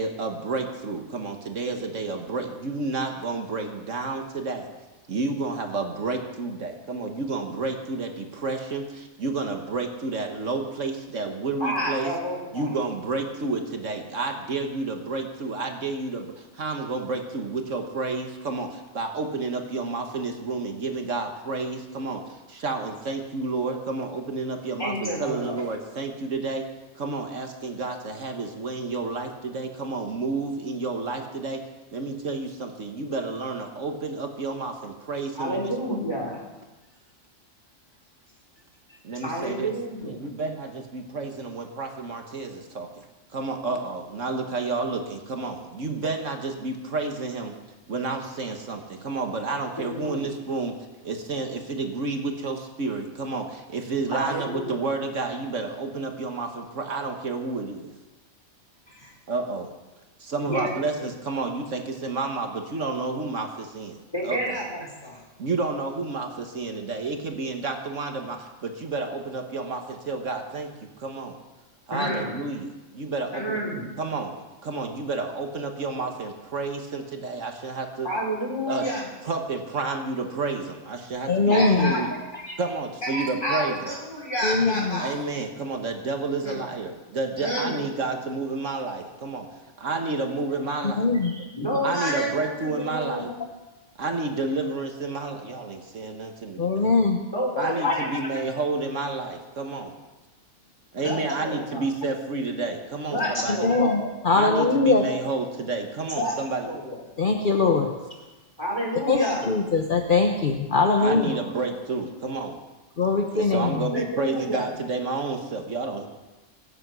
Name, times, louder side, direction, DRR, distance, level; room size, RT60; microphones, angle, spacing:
voice 1, 0.0-4.7 5.1-12.1 12.5-26.7 27.0-31.6 31.9-36.0 39.0-39.7 40.1-43.1 43.3-47.5 47.9-50.8 51.0-57.9 59.3-59.7 60.2-64.0 64.2-64.4 65.4-71.3 71.9-73.6 74.0-74.4 74.6-78.1 78.7-78.9 79.2-82.1 82.6-83.9 85.0-89.5 89.8-91.1 91.8-93.3 94.0-96.9 97.6-99.9 100.9-103.9 104.3-106.7 111.0-112.6 113.3-116.1, right 3 dB, 70° right, 4 dB, 1.8 m, -30 dB
voice 2, 11.6-12.8 24.8-25.6 35.3-36.4 39.2-40.2 49.8-50.2 54.1-54.7 58.9-59.1 60.4-61.1 64.1-65.2 71.9-72.3 73.3-73.8 78.0-79.0 81.5-82.1 83.0-85.1 86.4-86.6 87.4-87.8 91.5-93.4 97.3-98.1 98.3-98.6 101.0-101.9 103.1-103.9 106.1-106.3 106.6-107.0 108.6-109.5 113.9-114.6, equal, 20° left, -4 dB, 4.9 m, -30 dB
voice 3, 81.3-82.0 82.3-82.6 84.4-85.0 90.8-91.5 96.6-97.3 97.8-98.1 98.3-98.4 103.5-105.1 107.2-108.0 109.1-111.4 113.0-113.9, left 3 dB, 40° left, 3 dB, 1.1 m, -22 dB
24.0 x 8.1 x 6.2 m, 1.1 s
omnidirectional pair, 1.4 m